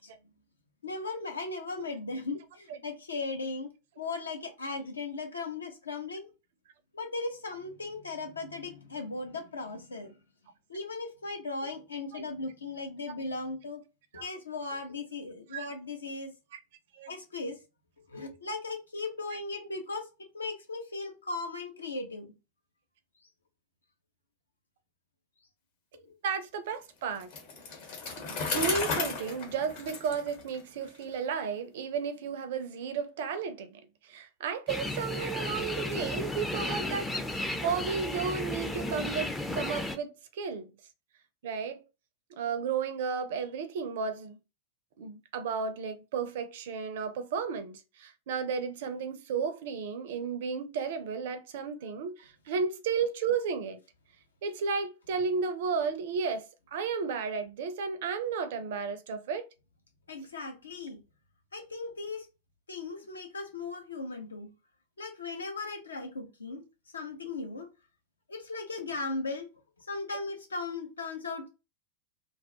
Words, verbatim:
Never, met, I never met them. Like shading, more like an accident, like crumbling, scrambling. But there is something therapeutic about the process. Even if my drawing ended up looking like they belong to, guess what this is? What this is? A squeeze. Like I keep doing it because it makes me feel calm and creative. That's the best part. Doing something just because it makes you feel alive, even if you have a zero talent in it. I think somewhere along the way, we forgot that hobbies don't need to come with, come up with skills, right? Uh, growing up, everything was about like perfection or performance. Now there is something so freeing in being terrible at something and still choosing it. It's like telling the world, yes, I am bad at this and I'm not embarrassed of it. Exactly. I think these things make us more human too. Like whenever I try cooking something new, it's like a gamble. Sometimes it turn, turns out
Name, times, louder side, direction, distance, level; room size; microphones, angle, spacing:
voice 1, 0.8-3.7 4.0-6.2 6.9-10.1 10.7-13.8 14.1-16.3 17.1-17.6 18.1-20.1 20.3-22.3 26.0-26.1 60.1-61.0 61.5-62.3 62.7-64.5 65.0-66.6 66.9-67.7 68.3-69.5 69.9-71.5, left 3 dB, 75° left, 0.6 m, -37 dB
voice 2, 26.2-27.3 28.5-33.8 34.1-40.7 41.4-41.8 42.4-44.4 45.0-53.8 54.4-59.5, right 6 dB, 55° right, 0.4 m, -33 dB
Bicycle, 27.2-31.0, left 4 dB, 50° left, 1.0 m, -34 dB
sound 1, 34.7-40.0, left 1 dB, 10° left, 0.4 m, -34 dB
2.3 x 2.0 x 2.7 m
figure-of-eight pair, 90°, 0 cm